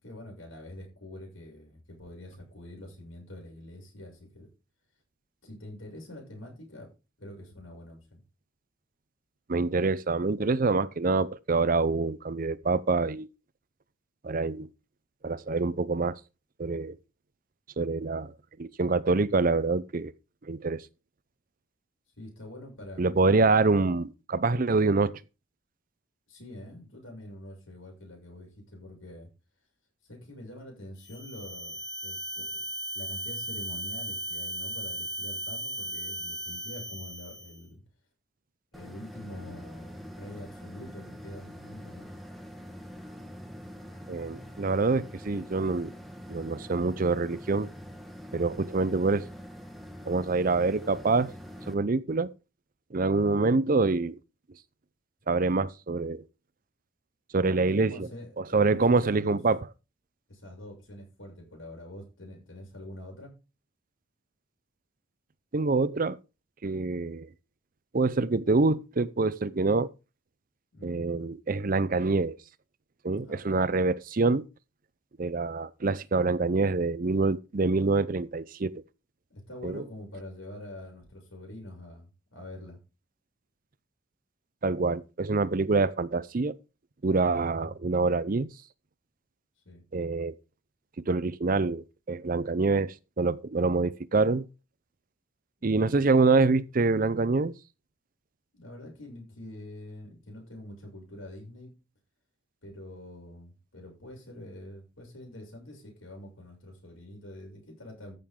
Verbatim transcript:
que bueno, que a la vez descubre que, que podría sacudir los cimientos de la iglesia, así que si te interesa la temática, creo que es una buena opción. Me interesa, me interesa más que nada porque ahora hubo un cambio de papa y para, para saber un poco más sobre, sobre la religión católica, la verdad que me interesa. Sí, está bueno para... Le podría dar un... capaz le doy un ocho. Sí, ¿eh? Tú también un ocho, igual que la que vos dijiste, porque... ¿Sabes qué me llama la atención? Lo, eh, la cantidad de ceremoniales que hay, ¿no? Para elegir al Papa, porque en definitiva es como la, el, el último rey absoluto que queda. Eh, la verdad es que sí, yo no, no, no sé mucho de religión, pero justamente por eso vamos a ir a ver capaz esa película en algún momento y, y sabré más sobre, sobre la iglesia se, o sobre cómo se elige un papa. Esas dos opciones fuertes por ahora. ¿Vos tenés, tenés alguna otra? Tengo otra que puede ser que te guste, puede ser que no. Eh, es Blancanieves, ¿sí? Es una reversión de la clásica Blancanieves de, mil, de mil novecientos treinta y siete. Está bueno, ¿sí? Como para llevar a nuestros sobrinos a, a verla. Tal cual. Es una película de fantasía, dura una hora diez. Sí. Eh, título original es Blancanieves, no lo, no lo modificaron. Y no sé si alguna vez viste Blancanieves. La verdad que, que, que no tengo mucha cultura Disney, pero, pero puede ser, eh, puede ser interesante si es que vamos con nuestro sobrinito. ¿De, de qué trata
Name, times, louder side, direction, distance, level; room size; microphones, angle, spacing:
voice 1, 0.0-4.5 5.4-6.9 7.2-8.2 22.2-23.6 26.3-29.3 30.0-32.6 32.9-37.8 38.7-42.1 53.1-53.5 57.4-59.4 60.3-63.3 70.7-71.1 73.2-73.6 77.7-78.1 79.3-82.8 87.4-87.7 89.6-89.8 95.6-96.1 98.5-101.7 102.6-108.1, left 1 dB, 75° left, 6.2 m, -45 dB
voice 2, 9.5-13.3 14.2-14.7 15.2-16.2 16.6-17.0 17.8-18.3 18.6-20.1 20.5-20.8 23.0-25.2 44.1-45.9 46.3-47.7 48.3-49.3 50.1-51.3 51.7-52.3 52.9-54.2 55.3-56.2 57.3-58.1 58.4-59.6 65.5-66.2 66.6-67.3 67.9-69.9 70.8-72.4 73.0-74.4 75.2-78.8 79.6-79.8 84.6-86.5 87.0-88.5 89.9-90.3 91.1-94.4 95.6-97.5, right 3 dB, 40° right, 0.5 m, -26 dB
sound 1, 31.0-37.6, right 1 dB, 60° left, 4.8 m, -36 dB
sound 2, 38.7-51.7, equal, ahead, 1.4 m, -44 dB
14.5 x 6.7 x 3.7 m
head